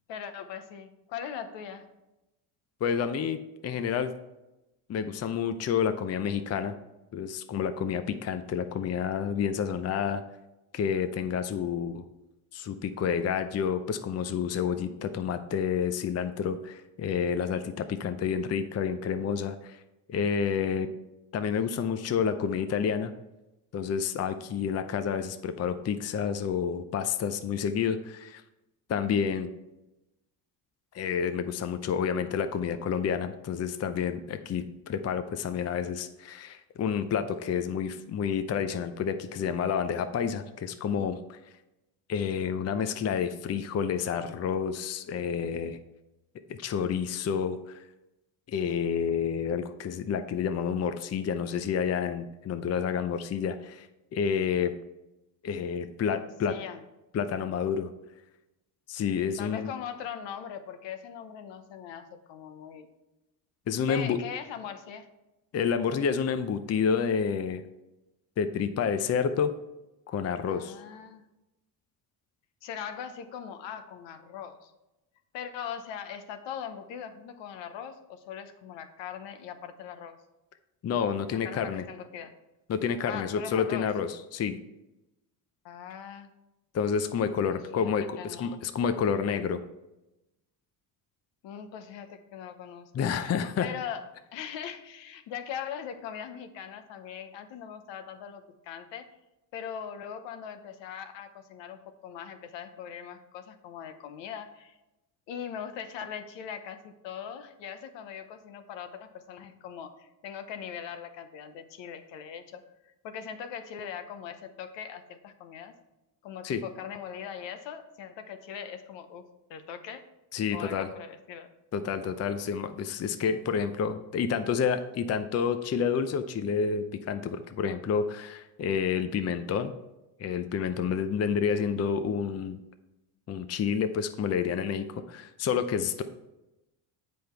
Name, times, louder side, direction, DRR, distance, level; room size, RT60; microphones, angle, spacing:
voice 1, 0.1-1.8 56.1-56.8 59.4-62.9 63.8-65.1 70.5-71.2 72.6-74.7 75.3-80.2 81.4-82.3 83.0-83.9 85.6-86.3 87.3-88.6 91.4-92.9 93.3-94.0 94.3-99.1 99.5-104.8 105.3-112.6 113.0-115.7 116.2-119.2 119.5-120.0 120.5-121.5, left 8 dB, 75° left, 8 dB, 0.9 m, -40 dB
voice 2, 2.8-4.1 4.9-6.7 7.1-10.2 10.7-12.0 12.5-19.8 20.1-20.9 21.3-23.1 23.7-28.4 28.9-29.5 30.9-41.4 42.1-45.8 46.5-47.8 48.5-53.9 54.1-54.7 55.4-56.6 57.1-57.9 58.9-59.7 63.7-64.2 65.5-67.6 68.4-69.5 70.1-70.8 80.8-81.8 82.7-84.6 86.7-89.6 92.9-93.7 116.4-116.6 120.3-120.9 121.7-129.7 130.2-132.6 133.3-136.0, left 7 dB, 35° left, 9 dB, 0.6 m, -29 dB
7.7 x 5.2 x 4.5 m, 0.96 s
supercardioid pair, 80°, 44 cm